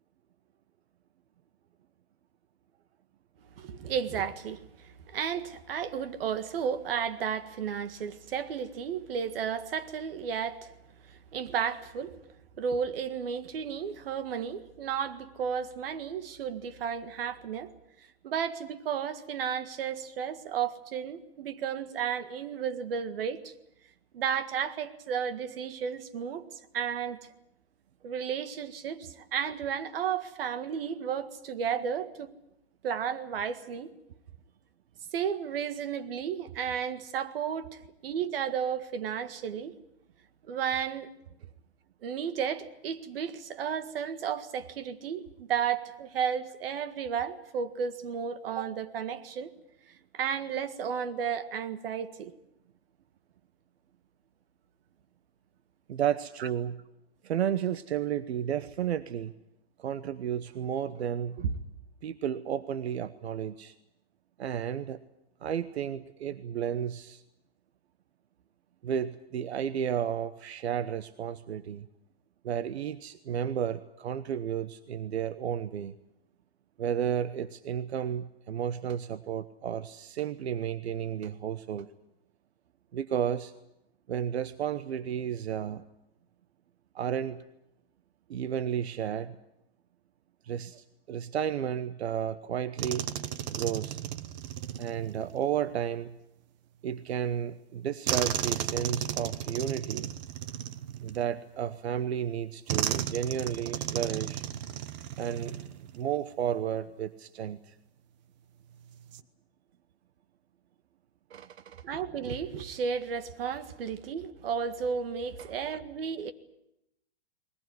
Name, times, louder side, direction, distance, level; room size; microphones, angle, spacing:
voice 1, 3.6-10.6 11.3-12.2 12.6-17.7 18.2-23.5 24.1-26.5 26.7-27.2 28.0-32.3 32.8-33.9 35.1-37.7 38.0-39.7 40.5-41.1 42.0-49.5 50.1-52.3 61.4-61.5 111.8-116.3, right 7 dB, 65° right, 1.9 m, -33 dB
voice 2, 55.9-56.8 57.2-59.3 59.8-61.4 62.0-63.7 64.4-65.0 65.4-67.2 68.8-71.9 72.4-75.9 76.8-81.9 82.9-83.5 84.1-85.8 86.9-87.4 88.3-89.4 90.4-93.1 93.5-94.0 94.8-96.2 96.8-100.1 101.0-104.4 105.2-105.6 105.9-107.8 111.3-111.8 115.4-115.8, right 9 dB, 90° right, 1.0 m, -32 dB
sound 1, 92.8-95.5 98.1-101.6 102.7-106.1 106.3-106.5 108.9-109.2, right 11 dB, 45° right, 1.1 m, -34 dB
21.0 x 20.0 x 9.6 m
hypercardioid pair, 160°, 31 cm